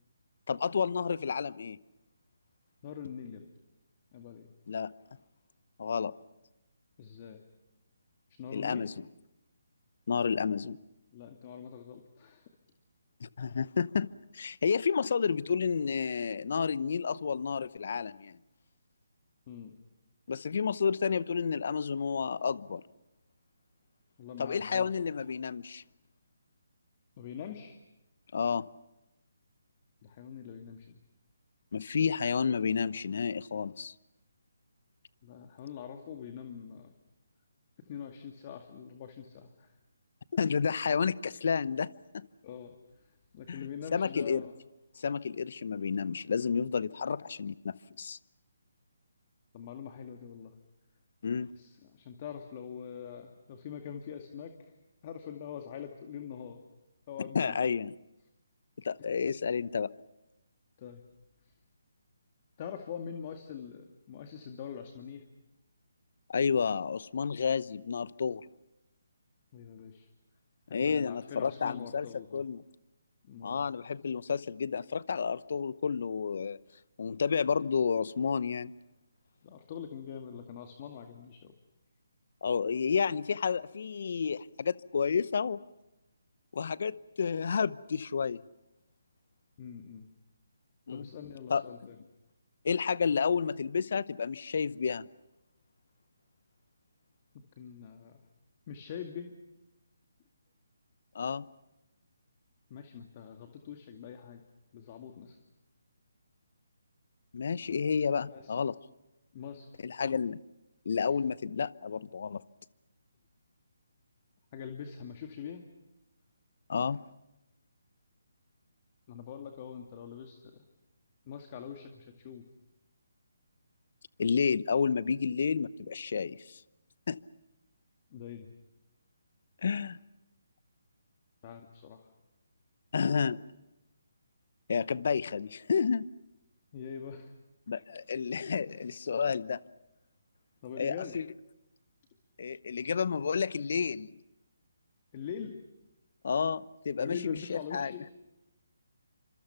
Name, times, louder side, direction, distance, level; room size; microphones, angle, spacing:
voice 1, 0.5-1.8 4.7-4.9 5.8-6.1 8.5-8.9 10.1-10.8 13.2-14.1 14.3-18.4 20.3-22.8 24.4-25.8 28.3-28.7 31.7-33.9 40.3-42.3 43.5-44.5 45.0-48.2 51.2-51.5 57.3-57.9 58.8-59.9 66.3-68.5 70.7-72.6 73.4-76.6 77.0-78.7 82.4-85.6 86.5-88.4 90.9-91.1 91.5-91.6 92.6-95.1 101.1-101.5 107.3-108.8 109.8-110.4 110.8-112.4 116.7-117.0 124.2-126.6 127.1-127.2 129.6-130.0 132.9-133.4 134.7-136.1 137.7-139.6 140.8-141.3 142.4-144.1 146.2-147.9, left 6 dB, 55° left, 0.8 m, -30 dB
voice 2, 2.8-3.4 4.1-4.5 7.0-7.4 8.4-8.9 11.1-12.5 19.5-19.7 24.2-24.9 27.2-27.7 30.0-31.0 35.2-36.9 37.9-39.7 42.4-42.7 43.3-44.5 49.5-50.5 51.6-54.7 55.0-56.6 57.1-57.6 60.8-61.0 62.6-65.2 69.5-70.1 70.7-72.4 73.2-73.6 79.4-81.5 89.6-90.1 90.9-92.0 97.6-98.2 98.7-99.3 102.7-104.4 104.7-105.4 108.3-108.6 109.3-109.7 114.5-115.6 119.1-120.7 121.3-122.4 128.1-128.5 131.4-132.0 136.7-137.3 140.6-141.2 145.1-145.6 147.0-148.1, left 8 dB, 35° left, 2.2 m, -43 dB
29.5 x 26.0 x 5.8 m
figure-of-eight pair, 150°, 0 cm